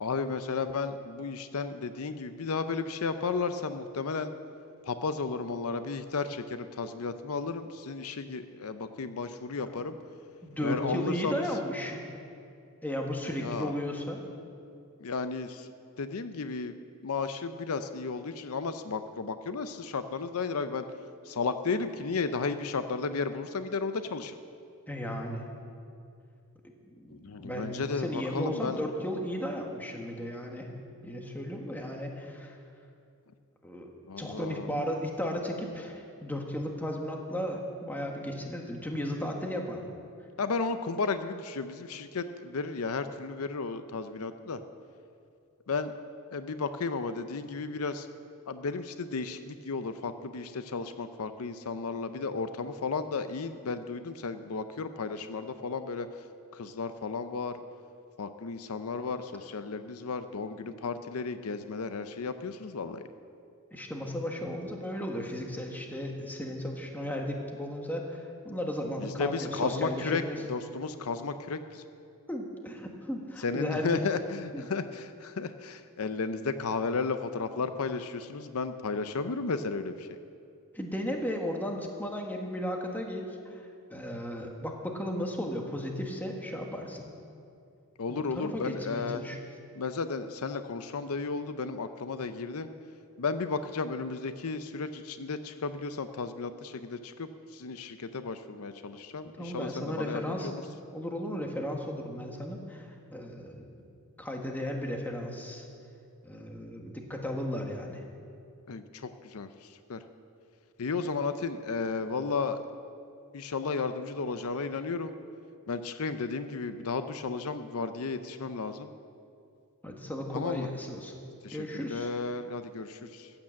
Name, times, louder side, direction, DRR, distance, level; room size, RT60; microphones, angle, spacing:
voice 1, 0.0-4.3 4.8-9.9 10.6-11.4 13.4-13.7 15.0-15.7 16.0-16.7 17.0-20.8 21.3-24.4 27.1-28.8 34.1-34.7 40.4-44.6 45.7-45.9 46.3-48.1 48.5-56.1 56.5-57.5 58.2-63.0 68.8-70.2 70.5-71.8 73.4-80.1 88.0-89.2 89.8-92.7 93.2-100.2 108.7-109.5 109.9-110.0 110.8-112.6 113.3-115.1 115.7-118.9 120.3-120.7 121.4-123.3, left 4 dB, 75° left, 10 dB, 0.6 m, -33 dB
voice 2, 10.4-12.0 12.8-14.2 24.9-25.4 26.9-30.7 31.0-32.6 33.6-33.9 34.2-39.8 63.7-70.4 72.3-74.0 74.5-74.7 80.7-87.1 88.1-89.4 99.3-100.5 100.9-103.6 104.2-105.7 106.2-108.0 119.8-121.1 121.5-122.1, equal, 10° left, 1 dB, 1.5 m, -35 dB
14.5 x 8.9 x 7.5 m, 2.5 s
head